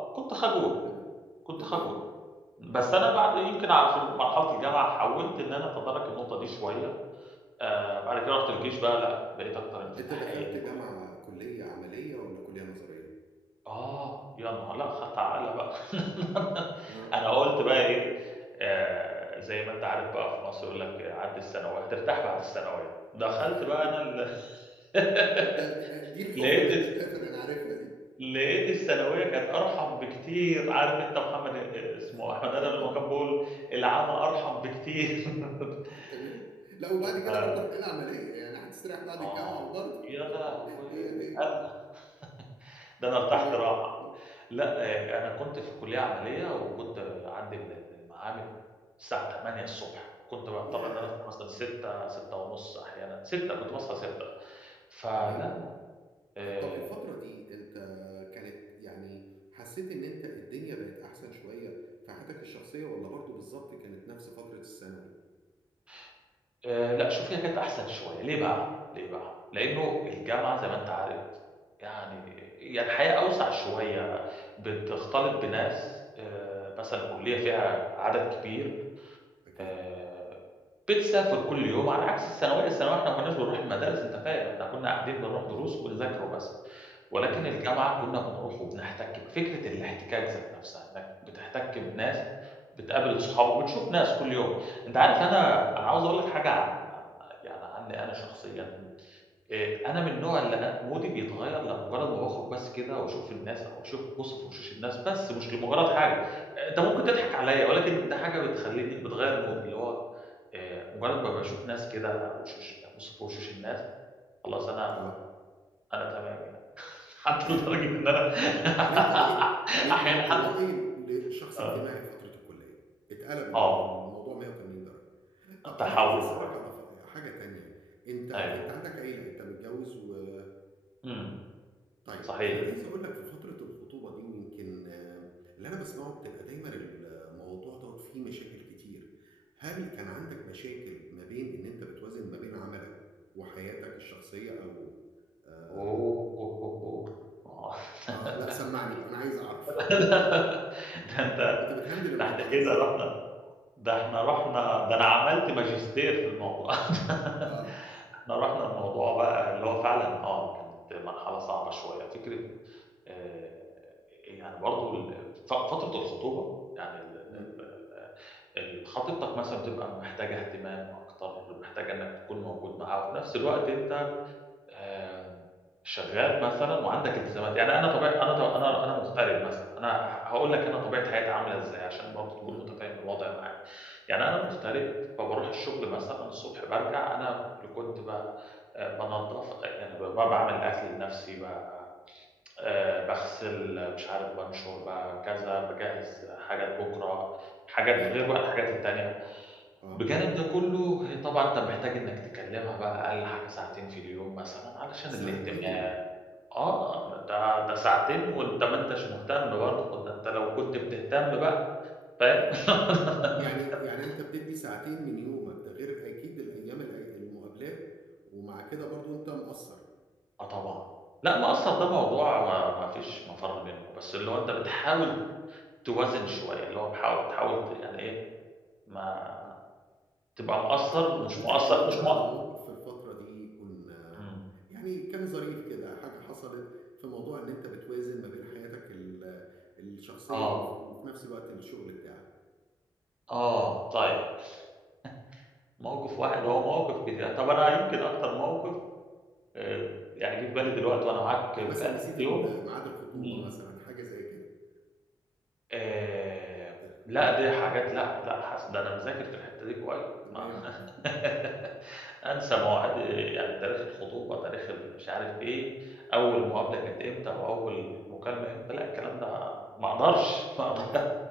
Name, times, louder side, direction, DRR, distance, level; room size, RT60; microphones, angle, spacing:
voice 1, 0.1-0.7 1.5-1.9 2.6-6.9 7.6-10.4 13.7-22.9 23.1-24.7 24.9-25.5 26.4-26.8 28.2-36.1 37.3-37.5 39.2-39.6 40.1-41.1 41.4-41.6 41.9-42.1 42.6-43.7 44.1-47.8 48.1-48.5 49.0-55.7 56.4-56.9 65.9-66.1 66.6-68.7 68.9-71.2 71.8-78.7 79.0-79.2 79.6-80.4 80.9-91.0 91.3-92.5 92.9-98.7 99.0-99.2 99.5-109.9 110.5-113.8 114.4-115.1 115.9-116.5 116.8-120.4 121.6-121.7 123.5-123.7 125.8-126.5 128.3-128.5 131.0-131.3 132.3-132.5 145.7-147.0 147.5-148.3 149.7-150.4 150.7-151.6 151.9-153.1 153.8-158.0 158.3-162.4 162.7-163.6 164.2-166.4 166.8-167.7 167.9-170.9 171.2-174.1 174.7-175.4 175.8-184.8 185.2-192.2 192.6-199.6 199.9-206.0 206.5-211.6 212.2-213.5 220.4-220.8 221.2-225.1 225.5-228.1 228.9-229.4 230.4-232.2 234.1-234.4 240.3-240.6 243.3-244.6 245.8-248.7 249.5-251.9 252.2-252.4 253.1-253.4 255.7-256.7 257.1-260.8 261.0-261.5 261.8-271.0, right 1 dB, 15° right, -1 dB, 0.5 m, -30 dB
voice 2, 1.6-2.0 10.0-13.1 16.9-17.1 23.4-23.7 25.4-27.9 32.0-32.1 32.4-32.9 35.9-40.4 40.7-41.4 43.3-43.6 44.0-44.1 44.8-44.9 50.6-51.1 55.2-55.5 56.4-59.2 59.5-61.8 62.1-65.1 79.4-79.8 85.4-85.7 87.2-87.5 91.8-91.9 98.6-98.9 107.0-107.2 114.9-115.2 117.4-117.8 118.8-119.3 119.8-122.7 123.1-125.0 125.3-127.7 128.0-130.5 132.1-135.3 135.6-142.9 143.3-144.9 145.4-146.1 148.1-150.0 151.6-152.9 157.4-157.7 167.3-167.5 178.7-178.8 182.4-182.6 184.4-184.5 197.9-198.1 199.8-200.0 205.1-205.9 208.0-208.2 213.4-217.8 218.3-219.8 221.7-221.9 229.4-229.5 230.9-234.3 234.7-242.2 251.6-254.4 256.8-257.0 260.2-260.9 270.7-271.0, right 4 dB, 85° right, 3 dB, 0.4 m, -40 dB
3.4 x 2.7 x 3.1 m, 1.4 s
wide cardioid pair, 135°, 9 cm